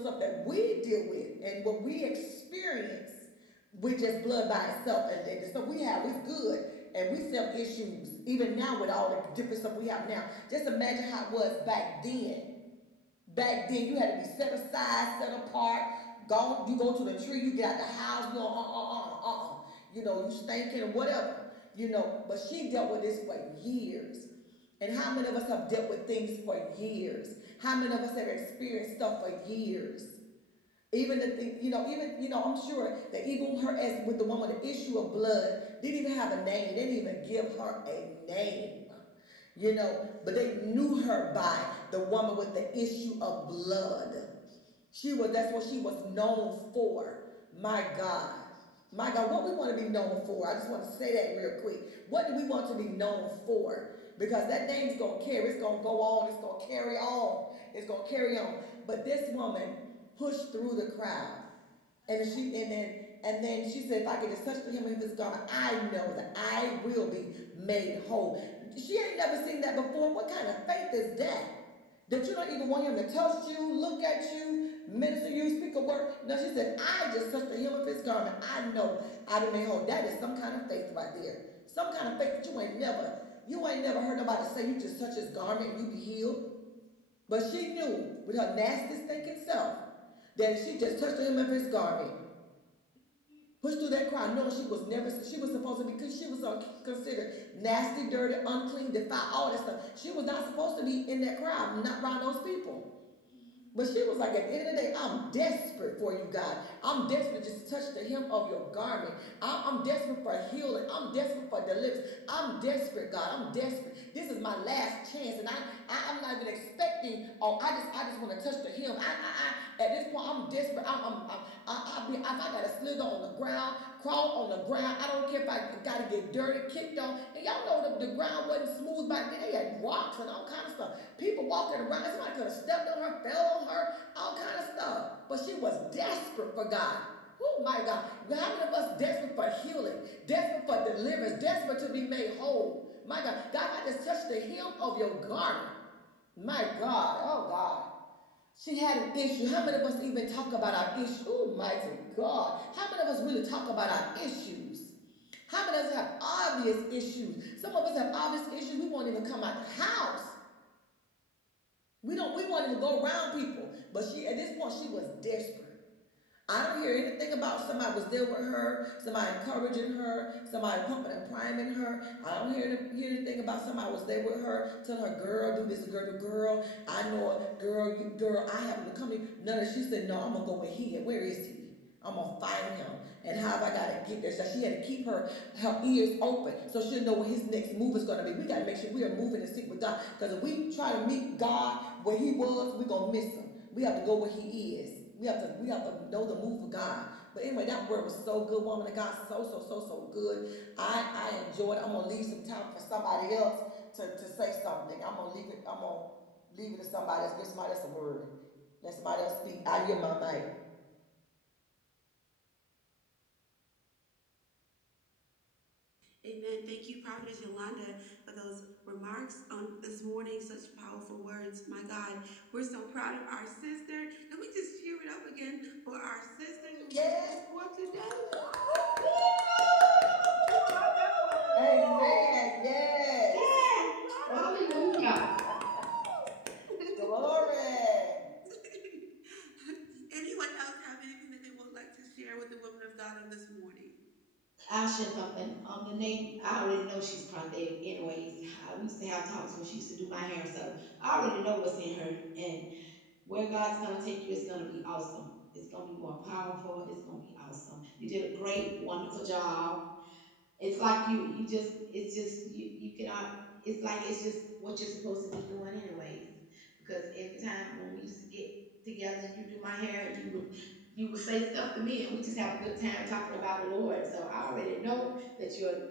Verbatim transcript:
that we deal with and what we experience, we just blood by itself, and, and the stuff we have is good, and we still have issues even now with all the different stuff we have now. Just imagine how it was back then. Back then, you had to be set aside, set apart. Go, you go to the tree, you get out the house, you know, uh, uh, uh, uh, uh. You know, you stinking or whatever, you know. But she dealt with this for years. And how many of us have dealt with things for years? How many of us have experienced stuff for years? Even the thing, you know, even, you know, I'm sure that even her, as with the one with the issue of blood, didn't even have a name. They didn't even give her a name, you know, but they knew her by the woman with the issue of blood. She was, that's what she was known for. My God. My God, what we want to be known for. I just want to say that real quick. What do we want to be known for? Because that name's going to carry. It's going to go on. It's going to carry on. It's going to carry on. But this woman pushed through the crowd. And she and then and then she said, if I can just touch the hem of his garment, I know that I will be made whole. She ain't never seen that before. What kind of faith is that? That you don't even want him to touch you, look at you, minister you, speak a word. No, she said, I just touched the hem of his garment. I know I've been made whole. That is some kind of faith right there. Some kind of faith that you ain't never, you ain't never heard nobody say you just touch his garment and you be healed. But she knew with her nasty stinking self that if she just touched the hem of his garment, pushed through that crowd, knowing she was never, she was supposed to be, because she was considered nasty, dirty, unclean, defiled, all that stuff. She was not supposed to be in that crowd, not around those people. But she was like, at the end of the day, I'm desperate for you, God. I'm desperate just to touch the hem of your garment. I'm, I'm desperate for healing. I'm desperate for deliverance. I'm desperate, God. I'm desperate. This is my last chance, and I, I I'm not even expecting. Oh, I just I just want to touch the hem. I, I, I at this point, I'm desperate. I'm, I'm, I'm I, I be, if I gotta slither on the ground, crawl on the ground. I don't care if I gotta get dirty, kicked on. And y'all know the, the ground wasn't smooth back then. They had rocks and all kind of stuff. People walking around. Somebody could have stepped on her, fell on her, all kind of stuff. But she was desperate for God. Oh my God. How many of us desperate for healing, desperate for deliverance, desperate to be made whole? My God. God, I just touched the hem of your garment. My God. Oh God. She had an issue. How many of us even talk about our issue? Oh, mighty God. How many of us really talk about our issues? How many of us have obvious issues? Some of us have obvious issues. We won't even come out the house. We don't, we won't even go around people. But she, at this point, she was desperate. I don't hear anything about somebody was there with her, somebody encouraging her, somebody pumping and priming her. I don't hear, hear anything about somebody was there with her, telling her, girl, do this, girl, do girl. I know it, girl, you, girl, I happen to come to you. None of that. She said, no, I'm going to go with him. Where is he? I'm going to find him. And how have I got to get there? So she had to keep her, her ears open so she'll know what his next move is going to be. We got to make sure we are moving and stick with God. Because if we try to meet God where he was, we're going to miss him. We have to go where he is. We have to we have to know the move of God. But anyway, that word was so good, woman of God, so, so, so, so good. I, I enjoyed it. I'm going to leave some time for somebody else to, to say something. I'm going to leave it, I'm going to leave it to somebody else. Give somebody else a word. Let somebody else speak. I hear my mic. Amen. Thank you, Prophetess Yolanda, for those remarks on this morning. Such powerful words. My God, we're so proud of our sister. Can we just cheer it up again for our sister? Yes, for today. Amen. Yes. Yes. Hallelujah. Glory. Anyone else have anything that they would like to share with the woman of God on this morning? I'll share something. Um, the name, I already know she's prophetic anyways. I used to have talks when she used to do my hair, so I already know what's in her. And where God's going to take you is going to be awesome. It's going to be more powerful. It's going to be awesome. You did a great, wonderful job. It's like you, you just, it's just, you, you cannot, it's like it's just what you're supposed to be doing anyways. Because every time when we used to get together, you do my hair, you would, you would say stuff to me, and we just have a good time talking about the Lord. So I already know that you're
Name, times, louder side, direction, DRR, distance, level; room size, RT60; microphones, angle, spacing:
voice 1, 0.0-3.0 3.7-12.4 13.3-21.4 21.7-24.1 24.8-30.0 30.9-39.0 39.3-44.3 44.9-47.2 47.5-48.5 48.9-53.8 54.2-59.7 60.2-61.4 62.1-62.9 63.2-71.5 72.1-81.4 81.8-83.1 83.5-86.4 87.3-89.7 90.4-92.1 93.3-96.6 96.8-102.8 103.4-137.0 137.4-142.8 143.0-145.7 146.4-147.9 148.6-154.8 155.5-160.3 162.0-165.7 166.5-181.7 182.0-194.9 195.2-197.1 197.3-203.5 203.9-206.0 206.5-208.3 208.8-210.5 226.4-227.5 228.0-228.8 231.6-233.4 234.3-234.4 235.5-235.6 237.0-238.4, left 1 dB, 20° left, 1 dB, 0.4 m, -34 dB
voice 2, 216.2-230.2 230.5-233.1 233.4-236.4 236.7-237.4 238.4-243.9, right 4 dB, 85° right, 5 dB, 0.4 m, -40 dB
voice 3, 229.0-232.2 233.3-233.8 234.3-235.2 244.6-252.9 253.3-259.8 260.1-260.2 260.6-263.3 263.6-266.2 266.5-268.4 268.9-275.8, right 3 dB, 35° right, -4 dB, 0.8 m, -33 dB
3.8 x 2.5 x 2.8 m, 1.2 s
head